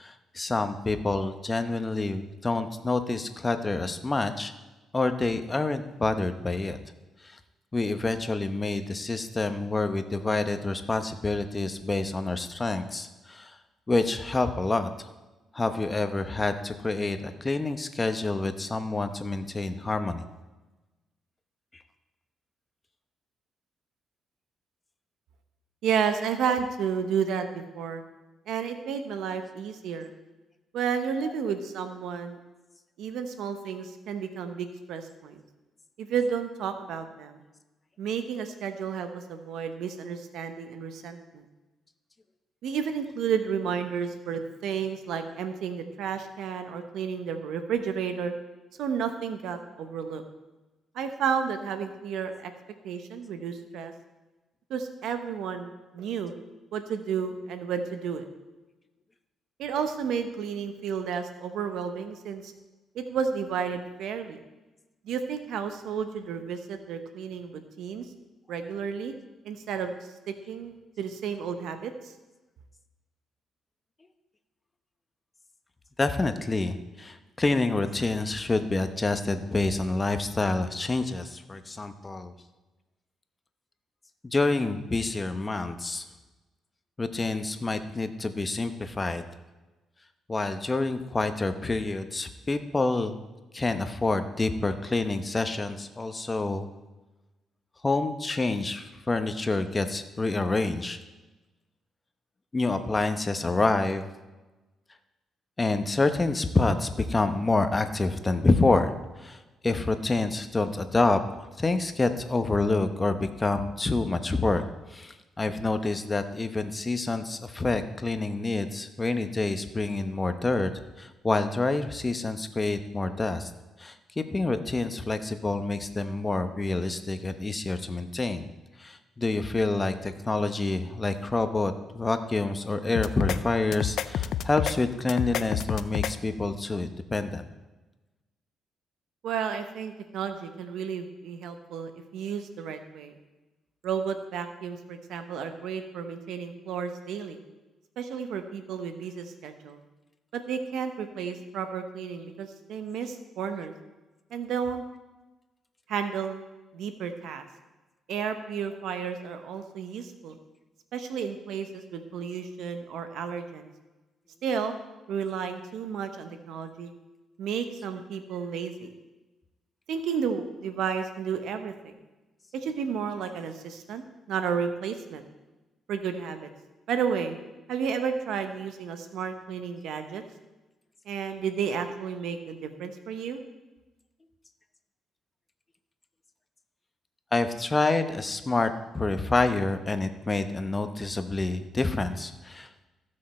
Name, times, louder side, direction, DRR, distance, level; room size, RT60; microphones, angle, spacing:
voice 1, 0.0-4.5 4.9-6.8 7.2-7.4 7.7-13.6 13.9-15.1 15.5-20.2 76.0-82.3 84.2-86.0 87.0-89.3 90.3-93.2 93.5-96.7 97.8-101.0 102.5-104.1 105.6-108.9 109.2-114.6 114.9-120.7 121.0-123.5 123.8-128.5 128.8-137.5 187.3-192.7, left 3 dB, 25° left, 9 dB, 0.9 m, -27 dB
voice 2, 25.8-27.5 27.7-28.0 28.5-30.1 30.7-32.4 33.0-35.4 36.0-37.4 38.0-41.4 42.6-48.3 48.8-50.2 50.9-52.5 52.8-53.9 54.7-56.3 56.7-58.3 59.6-62.5 62.9-64.4 65.0-68.0 68.5-69.1 69.4-69.9 70.3-72.1 139.2-143.2 143.8-147.4 148.0-149.8 150.3-153.7 154.3-154.8 155.9-156.4 156.7-157.4 158.1-160.4 160.9-163.7 164.4-164.8 165.1-166.9 167.4-168.9 169.9-171.9 172.5-174.0 174.3-175.2 175.9-176.5 176.9-177.4 177.7-180.2 181.1-183.4, right 7 dB, 80° right, 8 dB, 0.9 m, -32 dB
sound 1, 132.9-133.4 133.7-134.7 135.1-136.1, left 9 dB, 70° left, 0.4 m, -28 dB
14.5 x 6.4 x 4.3 m, 1.1 s
cardioid pair, 90°, 0 cm